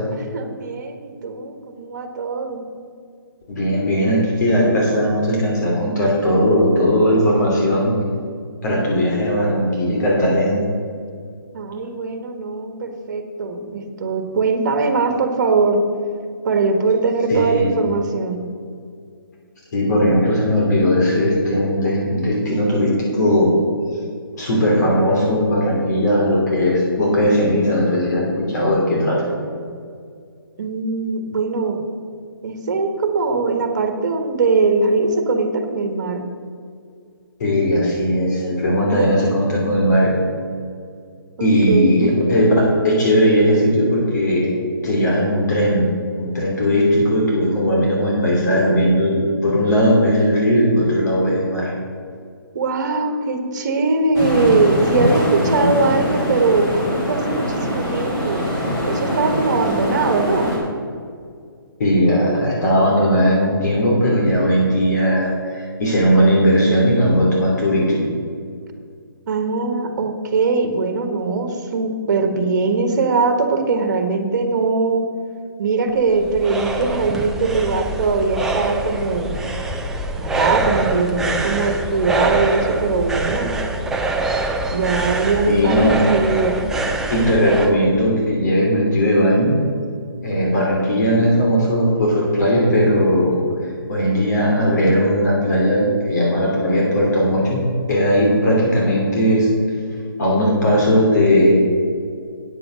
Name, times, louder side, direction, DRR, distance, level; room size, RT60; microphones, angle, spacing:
voice 1, 0.1-2.6 11.5-15.8 16.4-18.4 30.6-31.8 32.4-36.2 38.9-39.8 41.4-41.9 52.5-58.4 58.8-60.6 69.3-75.1 75.6-79.3 80.2-83.5 84.7-85.8 86.1-86.6, right 4 dB, 45° right, 6 dB, 1.5 m, -21 dB
voice 2, 3.5-7.9 8.6-10.6 17.3-17.7 19.7-23.5 24.4-29.3 37.4-40.1 41.4-44.5 44.8-45.9 46.2-51.7 61.8-68.0 85.5-85.9 87.1-89.5 90.2-93.4 93.9-97.6 97.9-99.5 100.2-101.5, equal, 50° left, -2 dB, 2.9 m, -17 dB
sound 1, 54.1-60.6, equal, 20° left, 2.3 m, -23 dB
sound 2, 75.9-87.7, right 2 dB, 5° right, 0.4 m, -24 dB
9.3 x 7.8 x 6.2 m, 2.2 s
hypercardioid pair, 155°, 12 cm